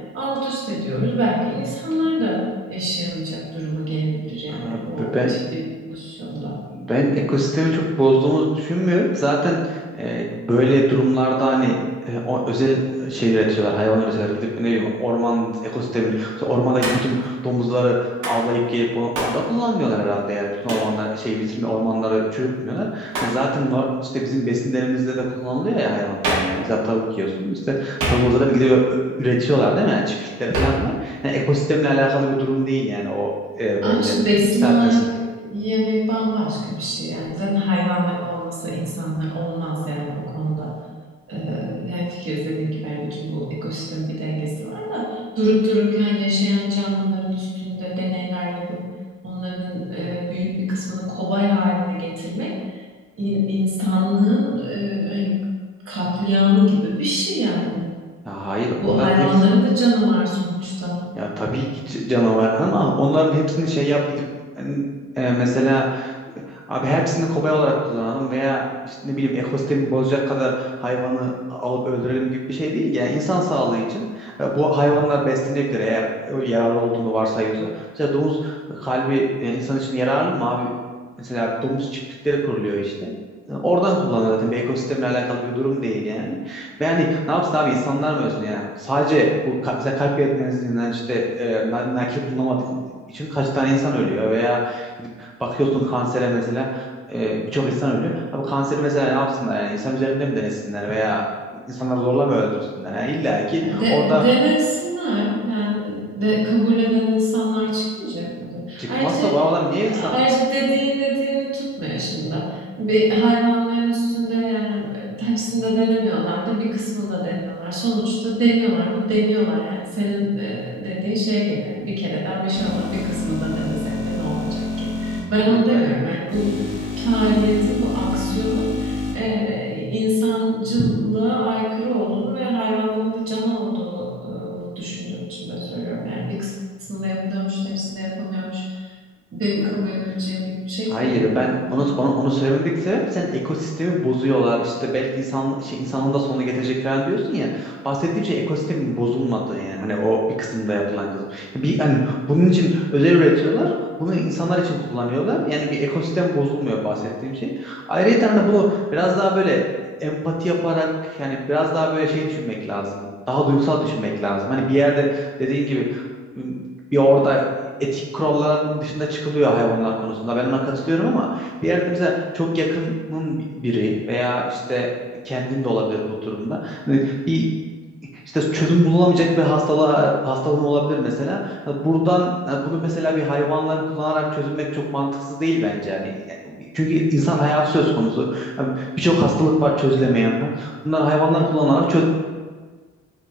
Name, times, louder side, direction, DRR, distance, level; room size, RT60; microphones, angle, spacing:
voice 1, 0.1-2.4 2.7-5.6 5.9-6.6 33.8-35.1 35.4-40.7 41.3-48.8 49.2-52.5 53.2-55.4 55.9-57.9 58.7-61.0 103.6-109.3 109.9-126.7 127.0-136.5 136.8-138.8 139.3-141.9, equal, 45° right, -5 dB, 1.2 m, -22 dB
voice 2, 4.5-5.3 6.7-11.8 12.1-23.9 24.1-34.1 34.6-35.0 58.3-59.3 61.1-64.2 64.6-64.8 65.2-66.2 66.5-80.7 81.2-83.1 83.5-92.8 93.1-104.2 108.8-110.1 125.5-125.9 130.8-130.9 140.9-159.6 160.0-166.1 166.4-166.6 166.9-167.4 167.8-174.9 175.2-177.5 178.1-186.2 186.4-192.0, equal, ahead, -3 dB, 0.3 m, -21 dB
Hands, 16.8-17.2 18.2-18.5 19.1-19.4 20.7-20.9 23.1-23.4 26.2-26.6 28.0-28.6 30.5-30.9, right 1 dB, 85° right, 0.9 m, -24 dB
sound 1, 122.5-125.2 126.3-129.1, left 2 dB, 85° left, 0.9 m, -27 dB
4.0 x 2.8 x 2.3 m, 1.4 s
cardioid pair, 90°, 30 cm